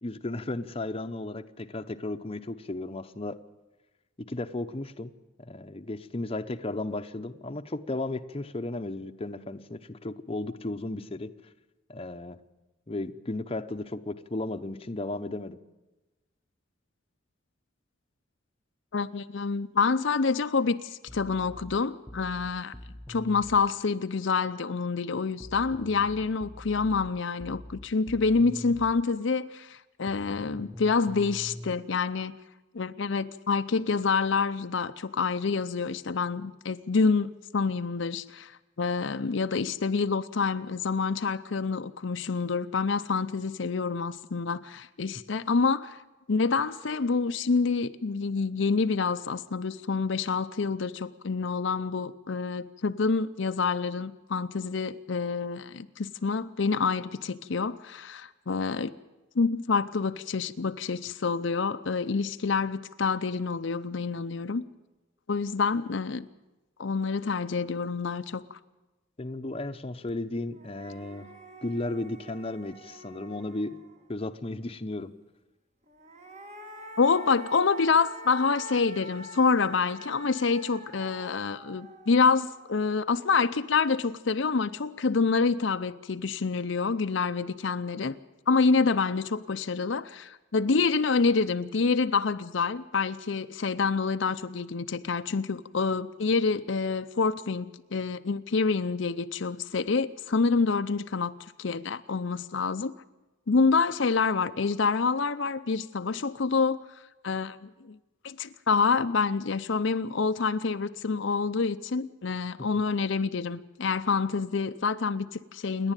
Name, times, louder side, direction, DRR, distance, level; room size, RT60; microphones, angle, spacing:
voice 1, 0.0-3.4 4.2-5.1 5.4-11.3 11.9-12.4 12.9-15.6 69.2-71.3 71.6-73.8 74.1-75.1, left 2 dB, 30° left, 9 dB, 0.8 m, -34 dB
voice 2, 18.9-22.7 23.1-32.4 32.7-46.0 46.3-58.9 59.4-64.6 65.3-66.3 66.8-68.6 77.0-88.1 88.5-102.9 103.5-106.8 107.2-108.0 108.2-115.9, left 4 dB, 65° left, 9 dB, 0.6 m, -27 dB
sound 1, 21.1-23.7 25.4-29.0 30.1-31.7, equal, ahead, 1.0 m, -44 dB
sound 2, 70.1-70.2 70.5-74.2 75.8-83.1, right 1 dB, 35° right, 1.9 m, -45 dB
28.5 x 11.0 x 9.1 m, 1.1 s
head